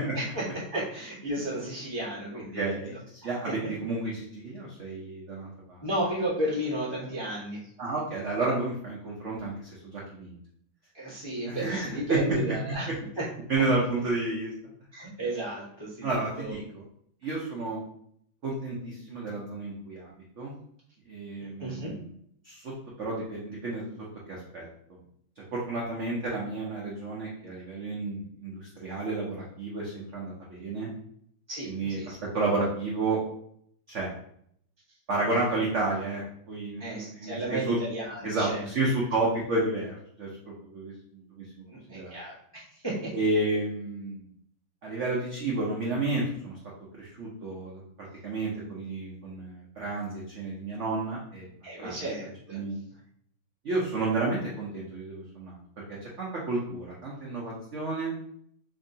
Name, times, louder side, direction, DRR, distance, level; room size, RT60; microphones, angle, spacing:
voice 1, 0.1-2.7 3.2-3.7 5.8-7.6 10.9-12.9 13.2-13.3 13.6-13.8 14.9-16.0 16.4-16.6 21.6-21.9 31.5-32.2 36.8-38.6 41.7-43.1 51.6-52.6, right 1 dB, 40° left, -8 dB, 0.3 m, -33 dB
voice 2, 2.5-5.9 7.8-10.4 11.5-12.4 12.9-13.0 13.5-14.5 16.0-16.8 17.2-17.8 18.4-20.1 20.4-20.5 21.1-22.1 22.4-22.7 23.0-23.8 24.3-24.7 25.5-30.9 31.6-33.2 33.9-34.1 35.1-37.8 38.2-40.3 40.7-41.4 41.9-42.1 43.1-44.3 44.8-46.6 47.0-51.5 51.8-52.0 52.5-52.8 53.6-58.1, right 2 dB, 75° right, -4 dB, 0.6 m, -31 dB
4.4 x 2.9 x 2.7 m, 0.68 s
omnidirectional pair, 2.2 m